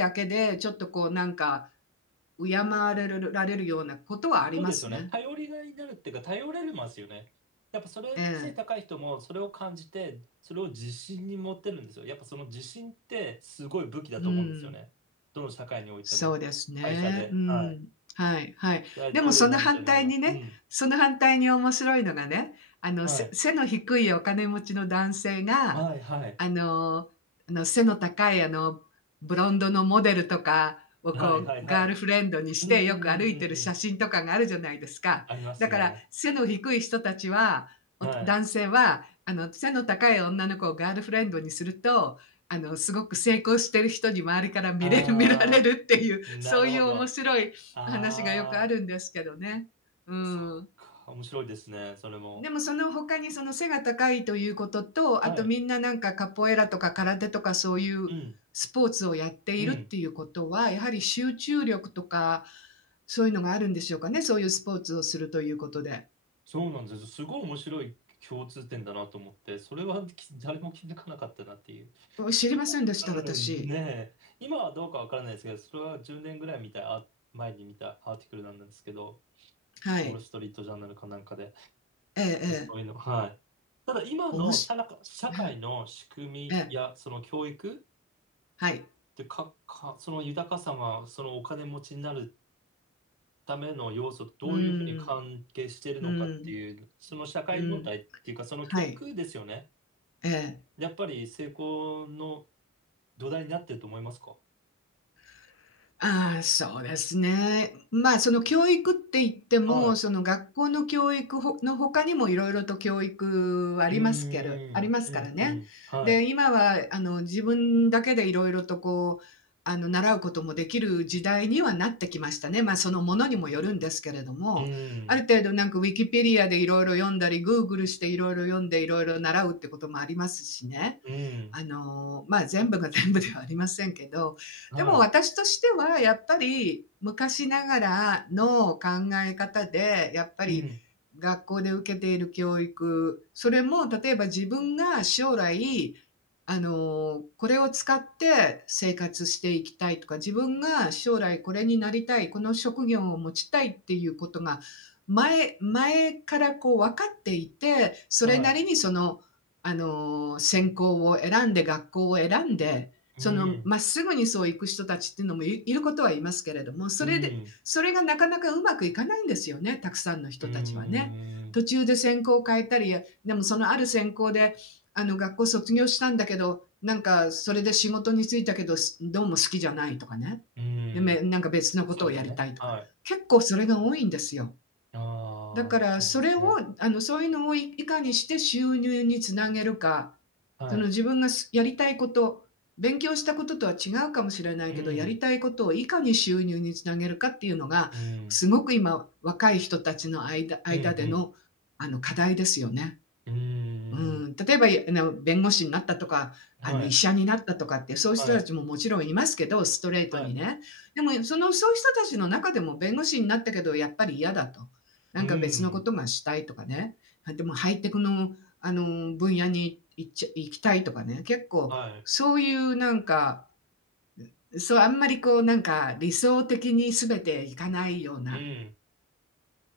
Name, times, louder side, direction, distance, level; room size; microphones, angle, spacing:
voice 1, 0.0-1.7 2.4-5.1 8.2-8.5 14.2-14.7 16.1-17.9 18.2-20.4 20.7-22.5 22.8-25.8 26.4-27.1 27.5-28.8 29.2-35.2 35.6-37.7 38.0-42.2 42.5-49.7 50.1-50.7 52.4-58.1 58.6-62.6 63.1-66.0 72.2-73.7 79.8-80.2 82.2-82.7 84.3-84.6 85.3-85.5 86.5-86.7 88.6-88.8 94.4-95.1 96.0-96.5 97.5-97.8 98.7-98.9 100.2-100.6 106.0-115.6 116.0-119.2 119.7-124.7 125.1-130.9 131.5-140.6 141.2-145.9 146.5-159.2 159.6-162.9 163.2-167.3 167.7-171.1 171.5-180.4 180.9-182.5 183.1-184.5 185.5-190.1 190.7-192.4 192.8-201.3 201.8-202.9 203.9-206.4 206.6-214.7 215.1-216.9 217.3-218.4 218.6-221.7 222.1-223.4 224.2-228.4, left 3 dB, 85° left, 1.0 m, -26 dB
voice 2, 4.5-7.2 7.7-14.8 15.3-16.3 16.8-17.7 19.0-20.5 23.0-23.3 25.7-26.4 31.1-31.9 32.6-33.7 35.3-36.0 38.0-38.3 44.8-45.6 46.3-47.0 47.8-48.6 50.3-52.4 55.2-55.5 58.1-58.3 59.6-59.8 66.5-67.9 68.2-72.2 72.5-72.6 73.0-77.0 77.3-79.5 80.0-81.7 82.5-83.3 83.9-87.8 89.3-92.3 93.5-99.6 100.8-102.4 103.2-104.3 109.7-109.9 113.9-114.8 115.1-116.2 124.6-125.1 131.0-131.5 134.7-135.0 140.5-140.8 158.2-158.5 163.2-163.7 167.0-167.5 170.4-171.5 180.6-181.1 182.0-182.8 184.9-186.5 190.6-190.8 194.7-195.1 197.9-198.3 200.7-201.2 203.3-204.2 206.6-206.9 208.2-208.4 210.1-210.3 215.2-215.8 221.7-222.0 228.3-228.7, right 3 dB, 80° right, 1.4 m, -35 dB
10.5 x 4.7 x 2.9 m
head